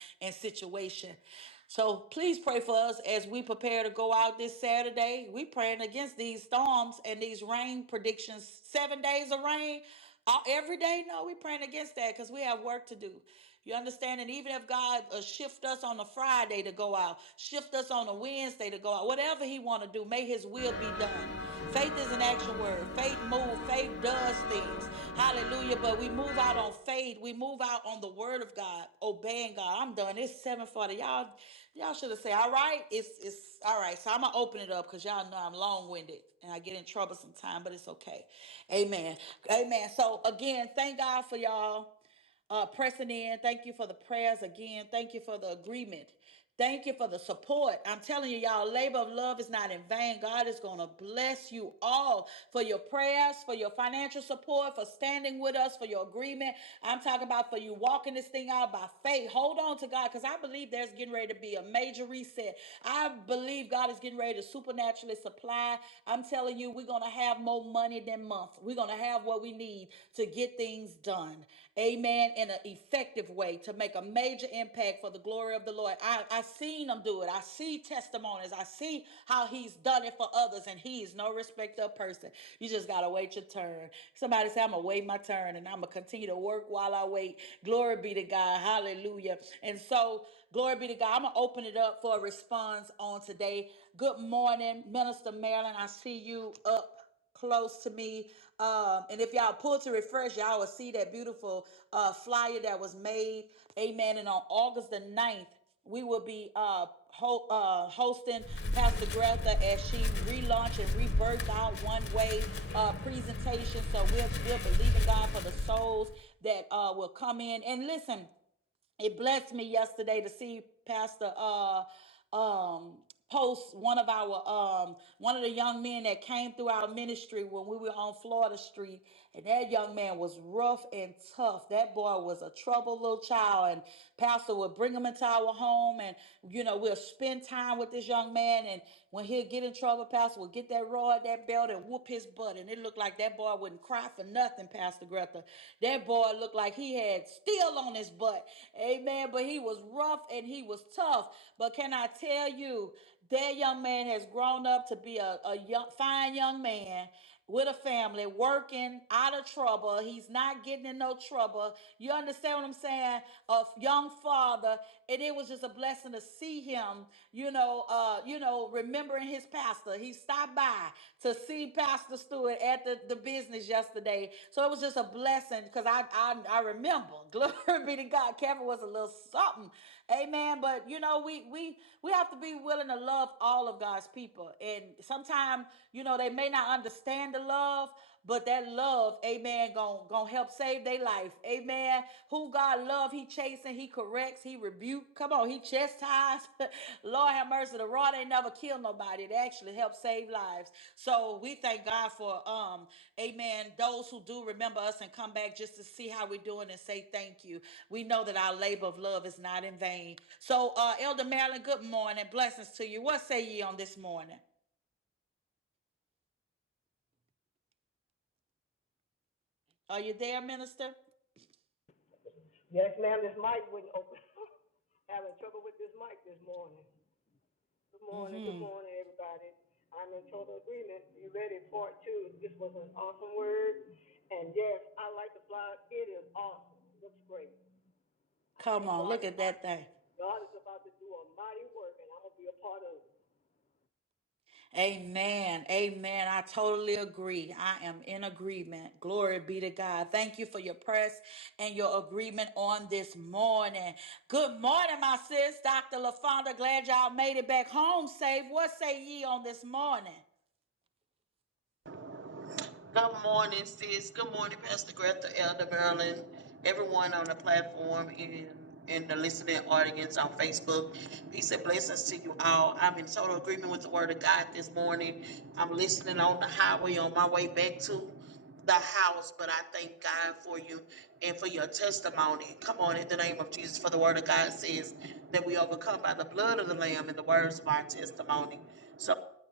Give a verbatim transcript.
and situation. So please pray for us as we prepare to go out this Saturday. We praying against these storms and these rain predictions. Seven days of rain all, every day. No, we praying against that because we have work to do. You understand? And even if God uh, shift us on a Friday to go out, shift us on a Wednesday to go out, whatever he want to do, may his will be done. Faith is an action word. Faith moves. Faith does things. Hallelujah. But we move out on faith. We move out on the word of God, obeying God. I'm done. It's seven forty. Y'all, y'all should have said, all right. It's, it's all right. So I'm going to open it up because y'all know I'm long-winded and I get in trouble sometimes, but it's okay. Amen. Amen. So again, thank God for y'all uh, pressing in. Thank you for the prayers again. Thank you for the agreement. Thank you for the support. I'm telling you, y'all, labor of love is not in vain. God is going to bless you all for your prayers, for your financial support, for standing with us, for your agreement. I'm talking about for you walking this thing out by faith. Hold on to God because I believe there's getting ready to be a major reset. I believe God is getting ready to supernaturally supply. I'm telling you, we're going to have more money than month. We're going to have what we need to get things done. Amen. In an effective way to make a major impact for the glory of the Lord. I, I seen him do it. I see testimonies. I see how he's done it for others, and he is no respecter of person. You just got to wait your turn. Somebody say, I'm going to wait my turn, and I'm going to continue to work while I wait. Glory be to God. Hallelujah. And so, glory be to God. I'm going to open it up for a response on today. Good morning, Minister Marilyn. I see you up close to me. Um, and if y'all pull to refresh, y'all will see that beautiful uh, flyer that was made. Amen. And on August the ninth, we will be uh, ho- uh, hosting Pastor Greta as she relaunch and rebirth our one-way uh, presentation. So we're still believing God for the souls that uh, will come in. And listen, it blessed me yesterday to see Pastor uh, um, post one of our um, one of the young men that came through our ministry when we were on Florida Street, and that young man was rough and tough. That boy was a troubled little child, and Pastor would bring him into our home, and you know we'll spend time with this young man. And when he'll get in trouble, Pastor would get that rod, that belt, and whoop his butt. And it looked like that boy wouldn't cry for nothing, Pastor Greta. That boy looked like he had steel on his butt, amen. But he was rough and he was tough. But can I tell you? That young man has grown up to be a, a young, fine young man with a family, working, out of trouble. He's not getting in no trouble. You understand what I'm saying? A young father. And it was just a blessing to see him, you know, uh, you know, remembering his pastor. He stopped by to see Pastor Stewart at the, the business yesterday. So it was just a blessing because I, I I remember. Glory be to God. Kevin was a little something. Amen. But, you know, we we we have to be willing to love all of God's people. And sometimes, you know, they may not understand the love, but that love, amen, gonna, gonna help save their life. Amen. Who God love, he chasing, he corrects, he rebuke. Come on, he chastise. Lord have mercy. The rod ain't never killed nobody. It actually helps save lives. So we thank God for, um, amen, those who do remember us and come back just to see how we're doing and say thank you. We know that our labor of love is not in vain. So, uh, Elder Marilyn, good morning. Blessings to you. What say ye on this morning? Are you there, Minister? Yes, ma'am. This mic wouldn't open. Having trouble with this mic this morning. Good morning. Mm-hmm. Good morning, everybody. I'm in total agreement. You ready? Part two. This was an awesome word. And yes, I like the flyer. It is awesome. Looks great. Come on, look at that thing. God is about to do a mighty work, and I'm going to be a part of it. Amen. Amen. I totally agree. I am in agreement. Glory be to God. Thank you for your press and your agreement on this morning. Good morning, my sis, Doctor LaFonda. Glad y'all made it back home safe. What say ye on this morning? Good morning, sis. Good morning, Pastor Greta, Elder Marilyn, everyone on the platform in in the listening audience on Facebook. Peace and blessings to you all. I'm in total agreement with the word of God this morning. I'm listening on the highway on my way back to the house, but I thank God for you and for your testimony. Come on, in the name of Jesus, for the word of God says that we overcome by the blood of the Lamb and the words of our testimony. So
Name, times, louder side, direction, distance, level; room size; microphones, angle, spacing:
voice 1, 0.0-41.9 42.5-90.3 90.5-96.9 97.4-103.5 103.8-105.5 105.9-118.3 119.0-123.0 123.3-152.9 153.3-164.8 165.1-185.7 185.9-214.4 219.9-220.9 228.1-228.7 238.6-239.9 244.5-260.2, right 4 dB, 30° right, 0.4 m, -33 dB
sound 1, 20.6-26.6, left 2 dB, 85° left, 2.4 m, -37 dB
Wind, 108.4-116.2, left 1 dB, 70° left, 0.8 m, -31 dB
voice 2, 222.4-224.6 225.1-226.8 228.0-229.5 229.9-237.5 238.6-239.2 240.2-243.0, left 2 dB, 35° left, 0.5 m, -40 dB
voice 3, 261.9-289.1, right 5 dB, 85° right, 0.7 m, -31 dB
10.5 x 9.6 x 6.8 m
head